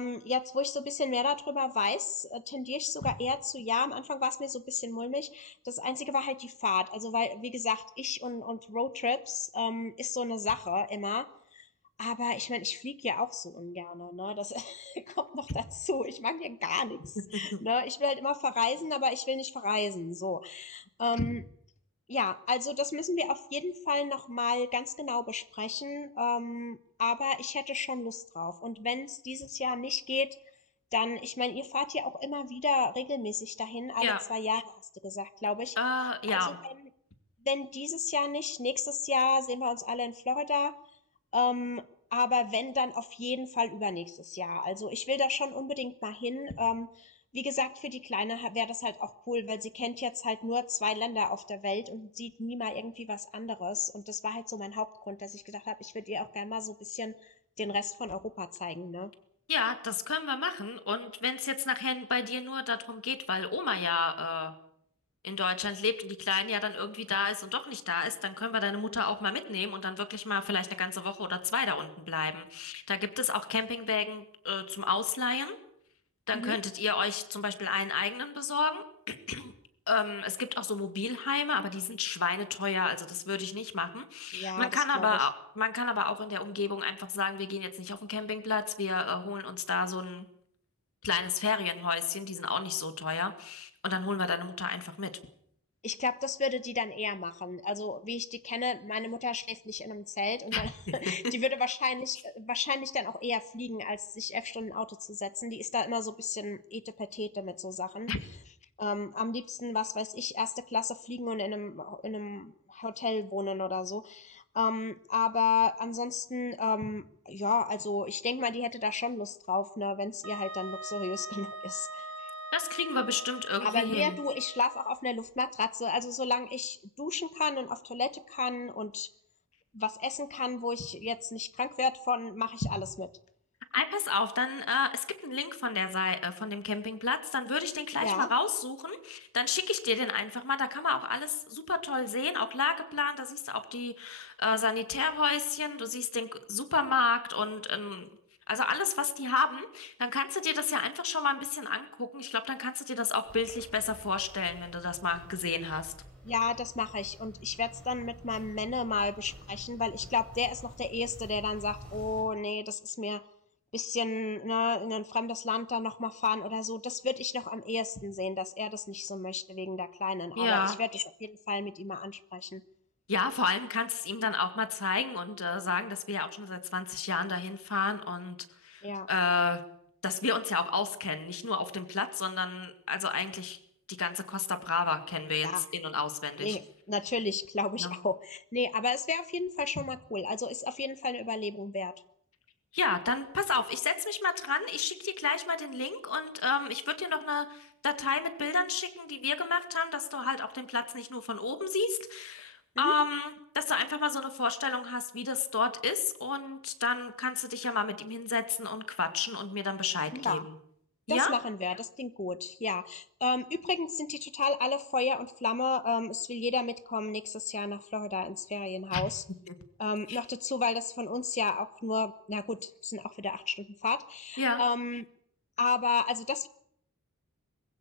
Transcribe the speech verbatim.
Jetzt, wo ich so ein bisschen mehr darüber weiß, äh, tendiere ich sogar eher zu ja. Am Anfang war es mir so ein bisschen mulmig. Das Einzige war halt die Fahrt. Also, weil, wie gesagt, ich und, und Roadtrips ähm, ist so eine Sache immer. Aber ich meine, ich fliege ja auch so ungern, ne? Das kommt noch dazu. Ich mag ja gar nichts. Ne? Ich will halt immer verreisen, aber ich will nicht verreisen. So. Ähm, ja, also das müssen wir auf jeden Fall nochmal ganz genau besprechen. Ähm, aber ich hätte schon Lust drauf. Und wenn es dieses Jahr nicht geht, dann, ich meine, ihr fahrt ja auch immer wieder regelmäßig dahin. Alle ja. zwei Jahre hast du gesagt, glaube ich. Äh, ja. Also wenn, wenn dieses Jahr nicht, nächstes Jahr sehen wir uns alle in Florida. Ähm, aber wenn, dann auf jeden Fall übernächstes Jahr. Also ich will da schon unbedingt mal hin. Ähm, wie gesagt, für die Kleine wäre das halt auch cool, weil sie kennt jetzt halt nur zwei Länder auf der Welt und sieht nie mal irgendwie was anderes. Und das war halt so mein Hauptgrund, dass ich gedacht habe, ich würde ihr auch gerne mal so ein bisschen den Rest von Europa zeigen, ne? Ja, das können wir machen. Und wenn es jetzt nachher bei dir nur darum geht, weil Oma ja äh, in Deutschland lebt und die Kleine ja dann irgendwie da ist und doch nicht da ist, dann können wir deine Mutter auch mal mitnehmen und dann wirklich mal vielleicht eine ganze Woche oder zwei da unten bleiben. Da gibt es auch Campingwägen äh, zum Ausleihen. Dann mhm. könntet ihr euch zum Beispiel einen eigenen besorgen. ähm, es gibt auch so Mobilheime, aber die sind schweineteuer, also das würde ich nicht machen. Ja, man kann aber, man kann aber auch in der Umgebung einfach sagen, wir gehen jetzt nicht auf den Campingplatz, wir äh, holen uns da so ein kleines Ferienhäuschen, die sind auch nicht so teuer. Und dann holen wir deine Mutter einfach mit. Ich glaube, das würde die dann eher machen. Also, wie ich die kenne, meine Mutter schläft nicht in einem Zelt und dann, die würde wahrscheinlich, wahrscheinlich dann auch eher fliegen, als sich elf Stunden Auto zu setzen. Die ist da immer so ein bisschen etepetete mit so Sachen. Ähm, am liebsten, was weiß ich, erste Klasse fliegen und in einem, in einem Hotel wohnen oder so. Ähm, aber ansonsten, ähm, ja, also ich denke mal, die hätte da schon Lust drauf, ne, wenn es ihr halt dann luxuriös genug ist. Das kriegen wir bestimmt irgendwie Aber hin. Aber du, ich schlafe auch auf einer Luftmatratze. Also solange ich duschen kann und auf Toilette kann und was essen kann, wo ich jetzt nicht krank werde von, mache ich alles mit. Ein, pass auf, dann äh, es gibt einen Link von der Seite, äh, von dem Campingplatz. Dann würde ich den gleich ja. mal raussuchen. Dann schicke ich dir den einfach mal. Da kann man auch alles super toll sehen, auch Lageplan. Da siehst du auch die äh, Sanitärhäuschen, du siehst den Supermarkt und ähm, also alles, was die haben, dann kannst du dir das ja einfach schon mal ein bisschen angucken. Ich glaube, dann kannst du dir das auch bildlich besser vorstellen, wenn du das mal gesehen hast. Ja, das mache ich. Und ich werde es dann mit meinem Männer mal besprechen, weil ich glaube, der ist noch der Erste, der dann sagt, oh nee, das ist mir ein bisschen, ne, in ein fremdes Land da nochmal fahren oder so. Das würde ich noch am ehesten sehen, dass er das nicht so möchte wegen der Kleinen. Aber ja. ich werde das auf jeden Fall mit ihm mal ansprechen. Ja, vor allem kannst du es ihm dann auch mal zeigen und äh, sagen, dass wir ja auch schon seit zwanzig Jahren dahin fahren und ja. äh, dass wir uns ja auch auskennen. Nicht nur auf dem Platz, sondern also eigentlich die ganze Costa Brava kennen wir jetzt ja. in- und auswendig. Nee, natürlich, glaube ich ja. auch. Nee, aber es wäre auf jeden Fall schon mal cool. Also ist auf jeden Fall eine Überlegung wert. Ja, dann pass auf, ich setze mich mal dran. Ich schicke dir gleich mal den Link und ähm, ich würde dir noch eine Datei mit Bildern schicken, die wir gemacht haben, dass du halt auch den Platz nicht nur von oben siehst. Mhm. Ähm, dass du einfach mal so eine Vorstellung hast, wie das dort ist und dann kannst du dich ja mal mit ihm hinsetzen und quatschen und mir dann Bescheid ja. geben. Das ja? machen wir, das klingt gut, ja. Ähm, übrigens sind die total alle Feuer und Flamme. Ähm, es will jeder mitkommen nächstes Jahr nach Florida ins Ferienhaus. ähm, noch dazu, weil das von uns ja auch nur, na gut, es sind auch wieder acht Stunden Fahrt. Ja. Ähm, aber also das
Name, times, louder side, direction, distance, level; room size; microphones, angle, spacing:
voice 1, 0.0-11.3 11.5-11.6 12.0-17.0 17.3-21.4 22.1-30.4 30.9-34.6 35.0-35.8 36.3-36.7 37.4-40.8 41.3-57.1 57.6-59.1 68.9-69.0 76.3-76.6 84.3-85.3 95.8-108.1 108.8-122.1 123.6-129.1 129.7-133.1 138.0-138.3 156.2-163.2 163.7-172.6 178.8-179.1 185.4-185.6 186.4-191.9 202.8-202.9 210.1-210.5 211.1-219.2 219.8-225.0 225.6-226.5, left 4 dB, 30° left, 1.1 m, -32 dB
voice 2, 35.8-36.6 59.5-64.5 65.2-75.6 76.3-79.5 79.9-90.3 91.0-95.1 100.5-100.6 101.2-101.3 108.1-108.2 122.5-124.2 133.7-148.1 148.5-155.9 170.4-170.8 173.1-178.4 178.6-179.6 180.0-183.6 183.9-186.6 187.8-188.0 192.7-210.5 211.1-211.3 218.9-219.1 219.5-219.6 220.1-220.2 224.4-224.6, left 5 dB, 85° left, 2.3 m, -31 dB
Wind instrument woodwind instrument, 120.2-124.9, right 1 dB, 90° right, 2.8 m, -41 dB
Walk footsteps, 153.2-162.2, equal, 5° left, 7.8 m, -50 dB
21.0 x 16.0 x 9.8 m
head